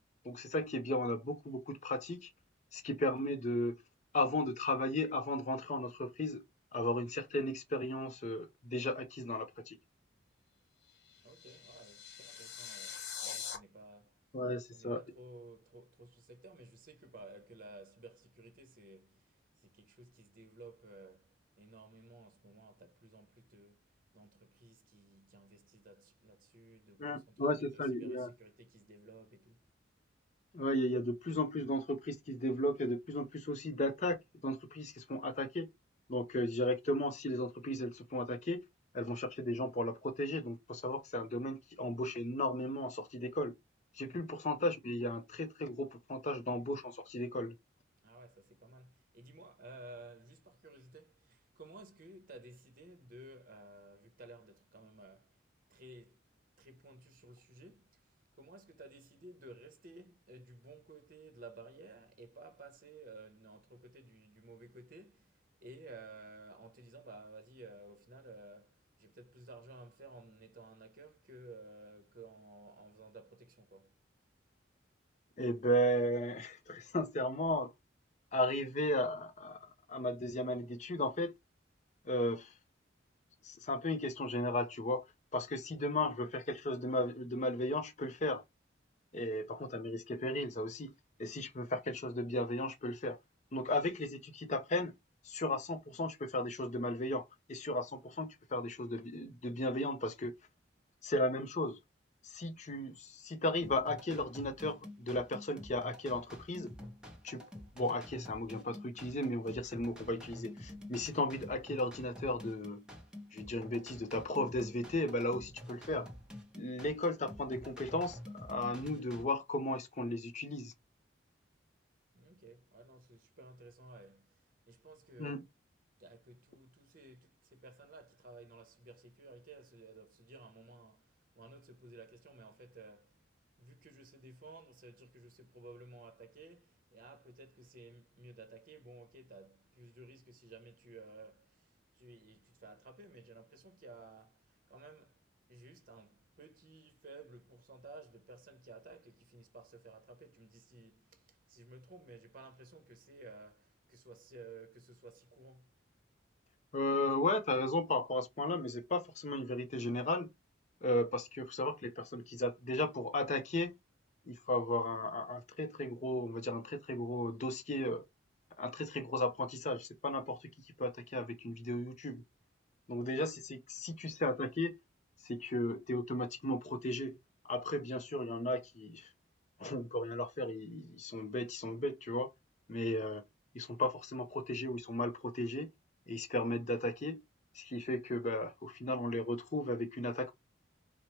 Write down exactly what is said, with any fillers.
Donc c'est ça qui est bien, on a beaucoup, beaucoup de pratiques, ce qui permet de, avant de travailler, avant de rentrer en entreprise, avoir une certaine expérience euh, déjà acquise dans la pratique. Ok, ouais, c'est intéressant. Ouais. Moi, je Ouais, c'est connais pas, je connais pas ça. trop, trop, trop sur le secteur, mais je sais que, bah, que la cybersécurité, c'est, c'est quelque chose qui se développe euh, énormément en ce moment. Tu as de plus en plus de, d'entreprises qui, qui investissent là-dessus, là-dessus, de Hum, grosses Ouais, c'est entreprises de ça. Il y a, cybersécurité qui se développent et tout. ouais, il y a, il y a de plus en plus d'entreprises qui se développent, il y a de plus en plus aussi d'attaques d'entreprises qui se font attaquer. Donc euh, directement, si les entreprises elles se font attaquer, elles vont chercher des gens pour la protéger. Donc il faut savoir que c'est un domaine qui embauche énormément en sortie d'école. J'ai plus le pourcentage, mais il y a un très très gros pourcentage d'embauche en sortie d'école. Ah ouais, ça c'est pas mal. Et dis-moi, euh, juste par curiosité, comment est-ce que tu as décidé de, euh, vu que tu as l'air d'être quand même euh, très, très pointu sur le sujet, comment est-ce que tu as décidé de rester euh, du bon côté de la barrière et pas passer euh, entre côté du, du mauvais côté et euh, en te disant, bah vas-y, euh, au final, euh, j'ai peut-être plus d'argent à me faire en étant un hacker que, euh, qu'en en faisant de la protection, quoi. Et ben, très sincèrement, arrivé à, à- à ma deuxième année d'études, en fait, euh, c'est un peu une question générale, tu vois. Parce que si demain je veux faire quelque chose de, ma- de malveillant, je peux le faire. Et par contre, à mes risques et périls, ça aussi. Et si je peux faire quelque chose de bienveillant, je peux le faire. Donc, avec les études qui t'apprennent, sûr à cent pour cent, tu peux faire des choses de malveillant. Et sûr à cent pour cent que tu peux faire des choses de, bi- de bienveillantes parce que c'est la même chose. Si tu si arrives à hacker l'ordinateur de la personne qui a hacké l'entreprise, tu, bon, hacker, c'est un mot que j'aime pas trop utiliser, mais on va dire c'est le mot qu'on va utiliser. Mais si tu as envie de hacker l'ordinateur de, je vais dire une bêtise, de ta prof d'S V T, eh ben là aussi tu peux le faire. L'école t'apprend des compétences, à nous de voir comment est-ce qu'on les utilise. Ok, ouais, non, c'est super intéressant. Ouais. Et je pense que, Mm. ah, que tous tous ces, toutes ces personnes-là qui travaillent dans la cybersécurité, elles, se- elles doivent se dire à un moment ou à un autre se poser la question, mais en fait, euh, vu que je sais défendre, ça veut dire que je sais probablement attaquer. Et ah, peut-être que c'est mieux d'attaquer. Bon, ok, tu as plus de risques si jamais tu, euh, tu, tu te fais attraper, mais j'ai l'impression qu'il y a quand même juste un petit faible pourcentage de personnes qui attaquent et qui finissent par se faire attraper. Tu me dis si, si je me trompe, mais j'ai pas l'impression que c'est euh, que, soit si, euh, que ce soit si courant. Euh, ouais, t'as raison par rapport à ce point-là, mais c'est pas forcément une vérité générale, euh, parce qu'il faut savoir que les personnes qui attaquent, déjà pour attaquer, il faut avoir un, un- un très très gros, on va dire un très très gros dossier, euh, un très très gros apprentissage. C'est pas n'importe qui qui peut attaquer avec une vidéo YouTube. Donc déjà, si, c'est- si tu sais attaquer, c'est que tu es automatiquement protégé. Après, bien sûr, il y en a qui, on peut rien leur faire, ils, ils sont bêtes, ils sont bêtes, tu vois. Mais euh, ils sont pas forcément protégés ou ils sont mal protégés et ils se permettent d'attaquer, ce qui fait que bah, au final, on les retrouve avec une attaque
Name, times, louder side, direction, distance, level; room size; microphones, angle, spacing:
voice 1, 0.2-2.3 2.7-3.8 4.1-6.5 6.7-9.8 14.3-15.0 27.0-28.3 30.5-34.2 34.4-35.7 36.1-38.6 38.9-43.5 43.9-47.5 75.4-77.7 78.3-81.3 82.0-82.5 83.4-85.0 85.3-88.4 89.1-90.9 91.2-93.2 93.5-94.9 95.2-100.3 101.0-101.8 102.2-106.7 107.2-107.5 107.7-112.8 113.3-116.1 116.5-120.7 125.2-125.4 156.7-160.3 160.8-163.7 164.3-168.0 168.6-170.5 170.8-172.2 172.9-174.8 175.2-177.2 177.4-179.1 179.6-182.3 182.7-183.2 183.5-185.7 186.1-187.2 187.5-190.3, left 1 dB, 40° left, 0.5 m, -35 dB
sound 1, 10.9-13.6, left 7 dB, 60° left, 0.8 m, -44 dB
voice 2, 11.2-14.1 14.7-19.3 19.6-23.8 24.1-29.6 44.0-44.3 48.0-55.4 55.7-56.2 56.6-58.0 58.4-65.3 65.6-74.0 122.1-124.4 124.7-125.4 126.0-131.1 131.3-133.1 133.6-141.7 141.9-144.4 144.7-145.2 145.5-155.7, right 2 dB, 50° right, 0.8 m, -55 dB
sound 2, 103.6-119.2, left 1 dB, 5° right, 0.7 m, -49 dB
4.5 x 2.0 x 2.9 m
head